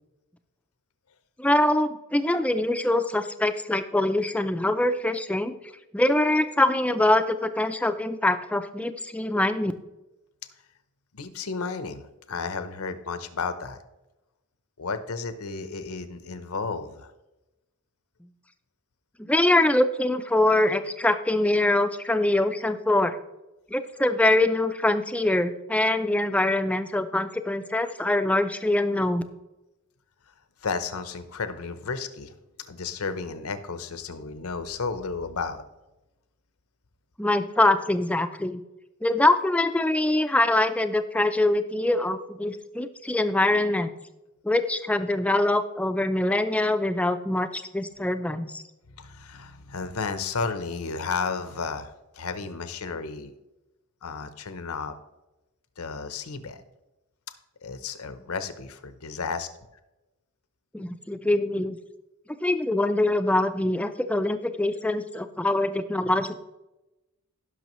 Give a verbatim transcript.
Well, beyond the usual suspects like pollution and overfishing, they were talking about the potential impact of deep sea mining. Deep sea mining. I haven't heard much about that. What does it i- i- involve? They are looking for extracting minerals from the ocean floor. It's a very new frontier, and the environmental consequences are largely unknown. That sounds incredibly risky, disturbing an ecosystem we know so little about. My thoughts exactly. The documentary highlighted the fragility of these deep sea environments, which have developed over millennia without much disturbance. And then suddenly you have uh, heavy machinery uh, turning up the seabed. It's a recipe for disaster. Yes, it really is. It made me wonder about the ethical implications of our technology.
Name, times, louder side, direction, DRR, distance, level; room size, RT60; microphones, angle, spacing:
voice 1, 1.4-5.5 5.9-9.7 19.3-23.2 23.7-29.2 37.2-38.6 39.0-43.9 44.4-48.6 60.7-61.8 62.4-66.4, left 1 dB, 5° left, 9 dB, 0.4 m, -24 dB
voice 2, 11.1-13.8 14.8-17.1 30.6-35.6 48.9-53.3 54.0-54.9 55.8-56.6 57.6-59.5, left 4 dB, 80° left, 10 dB, 0.8 m, -33 dB
16.0 x 6.2 x 3.1 m, 0.99 s
head